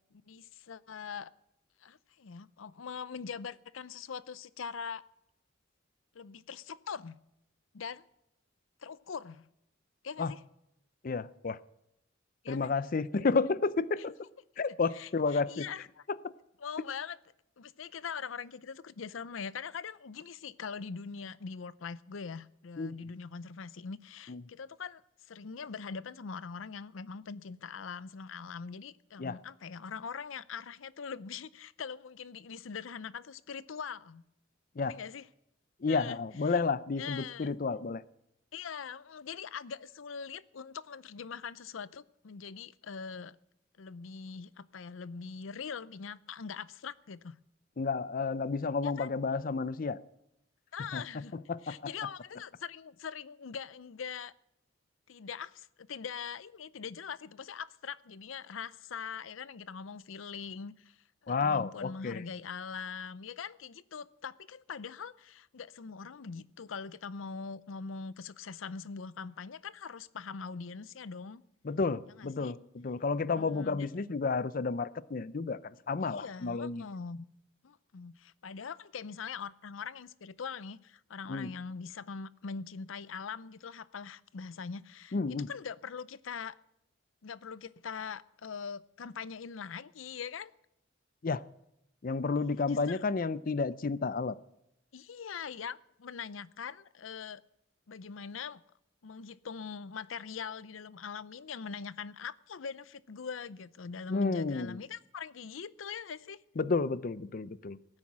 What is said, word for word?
bisa apa ya, me- menjabarkan sesuatu secara lebih terstruktur dan terukur. Ya nggak Ah, sih? iya. Wah, Ya terima kan? kasih. Terima kasih. Wah, terima kasih. Iya, mau banget. Mestinya kita orang-orang kayak kita tuh kerja sama ya. Kadang-kadang gini sih kalau di dunia di work life gue ya, de- di Hmm, dunia konservasi ini, hmm. kita tuh kan seringnya berhadapan sama orang-orang yang memang pencinta alam, senang alam. Jadi em, Ya, apa ya, orang-orang yang arahnya tuh lebih kalau mungkin di- disederhanakan tuh spiritual. ya, Ngerti gak sih? iya. Eh, Bolehlah disebut eh. spiritual, boleh. Iya, mm, jadi agak sulit untuk menerjemahkan sesuatu menjadi eh, lebih apa ya, lebih real, lebih nyata, nggak abstrak gitu. Nggak, eh, nggak bisa Ya ngomong kan? pakai bahasa manusia. Ah, jadi ngomong itu sering-sering nggak nggak tidak abs- tidak ini tidak jelas gitu, pasti abstrak. Jadinya rasa ya kan yang kita ngomong feeling, eh, Wow, kemampuan oke. menghargai alam, ya kan kayak gitu. Tapi kan padahal nggak semua orang begitu. Kalau kita mau ngomong kesuksesan sebuah kampanye kan harus paham audiensnya dong, Betul, ya nggak betul, sih? betul. Kalau kita mau buka Mm, dan bisnis juga harus ada marketnya juga kan, sama lah iya, analoginya. heeh. Mm-mm. Padahal kan kayak misalnya orang-orang yang spiritual nih, orang-orang Hmm, yang bisa mem- mencintai alam gitulah, apalah bahasanya, hmm, itu kan hmm. nggak perlu kita nggak perlu kita eh, kampanyein lagi, ya kan? Ya, yang perlu Iya, justru dikampanyekan yang tidak cinta alam. iya yang menanyakan eh, bagaimana menghitung material di dalam alam ini, yang menanyakan apa benefit gue gitu dalam menjaga alam. Hmm, Ini kan orang kayak gitu ya nggak sih? betul, betul, betul, betul.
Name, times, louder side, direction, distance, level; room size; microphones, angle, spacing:
voice 1, 0.1-1.3 1.8-5.0 6.1-7.1 7.7-8.0 8.8-9.5 10.0-10.4 12.4-12.7 14.7-16.0 16.6-17.2 17.6-25.0 25.3-34.2 34.9-35.3 35.9-36.2 36.5-36.6 37.0-37.5 38.5-43.4 43.8-47.4 48.8-49.1 50.7-51.3 51.6-54.3 55.1-61.0 61.2-71.4 72.2-72.5 73.3-73.9 76.0-77.3 77.6-85.2 85.5-86.6 87.2-90.5 92.6-93.0 94.9-97.4 97.9-98.6 99.0-106.4, left 6 dB, 90° left, 0.6 m, -42 dB
voice 2, 11.0-11.6 12.5-14.1 14.6-15.7 16.1-16.2 22.8-22.9 24.3-24.4 29.2-29.4 34.8-35.0 35.8-38.0 47.8-50.0 50.9-51.8 61.3-62.2 71.6-76.9 81.3-81.5 85.1-85.5 91.2-91.4 92.0-94.3 104.1-104.8 106.6-107.8, left 4 dB, 45° left, 0.5 m, -31 dB
16.5 x 9.7 x 7.4 m
head